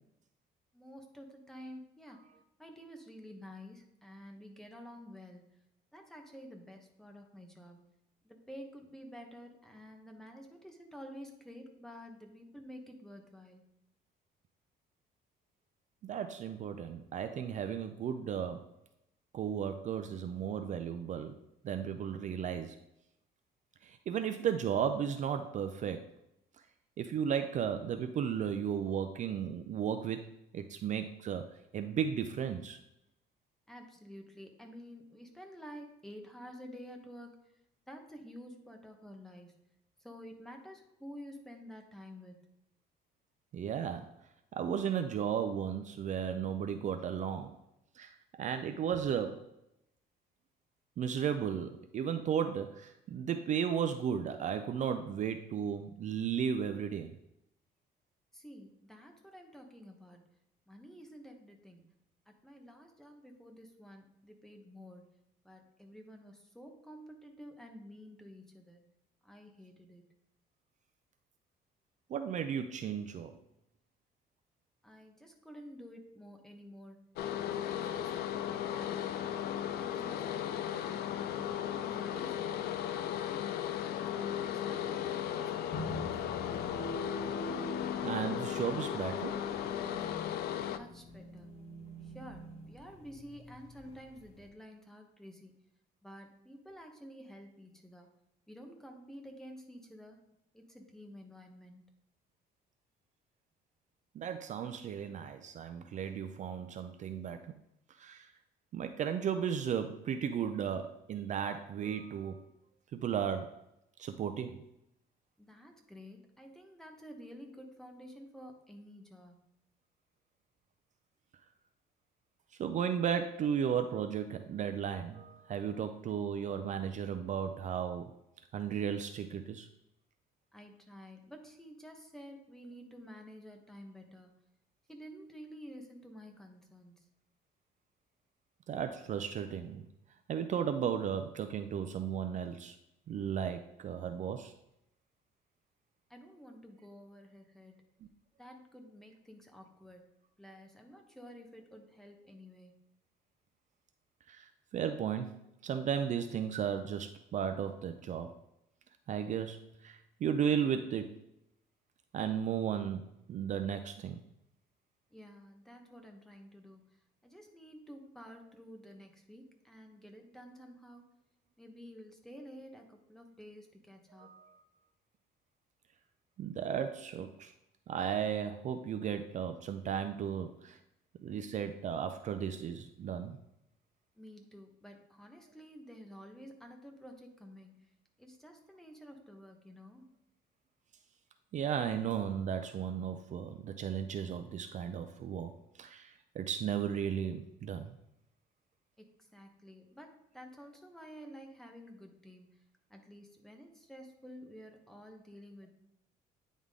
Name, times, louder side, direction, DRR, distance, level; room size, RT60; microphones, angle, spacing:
voice 1, 0.7-2.2 2.6-5.5 5.9-7.8 8.2-13.6 33.7-37.3 37.9-39.5 40.0-42.5 58.3-60.2 60.7-61.8 62.3-65.0 65.4-68.8 69.2-70.0 74.8-77.0 77.4-79.2 79.7-83.5 84.1-86.2 90.7-91.5 92.0-95.6 96.0-98.1 98.5-100.2 100.5-101.8 115.4-119.4 130.5-134.3 134.9-137.1 146.1-147.8 148.4-150.0 150.4-152.7 165.1-167.0 167.2-171.1 171.6-174.4 184.2-187.9 188.2-190.1 199.0-202.5 202.9-205.7, equal, 5° left, 3 dB, 1.1 m, -51 dB
voice 2, 16.0-18.7 19.3-21.3 21.6-22.8 23.8-26.1 27.0-31.5 31.7-32.8 43.5-44.1 44.5-47.6 47.9-49.5 51.0-57.2 72.1-73.3 88.0-89.4 104.1-107.5 107.9-108.3 108.7-112.4 112.9-113.5 114.0-114.6 122.6-128.1 128.5-129.7 138.7-139.9 140.3-142.8 143.1-144.5 154.3-158.3 159.1-161.2 162.1-164.2 174.2-174.6 176.4-177.5 177.9-180.8 181.2-183.4 191.5-195.5 195.8-198.0, right 8 dB, 45° right, 8 dB, 0.4 m, -35 dB
sound 1, 77.2-90.8, left 10 dB, 70° left, 0.4 m, -36 dB
Pipe organ bellows 'dying', 85.7-94.5, left 2 dB, 40° left, 1.4 m, -44 dB
9.4 x 3.6 x 3.7 m, 0.84 s
cardioid pair, 110°, 17 cm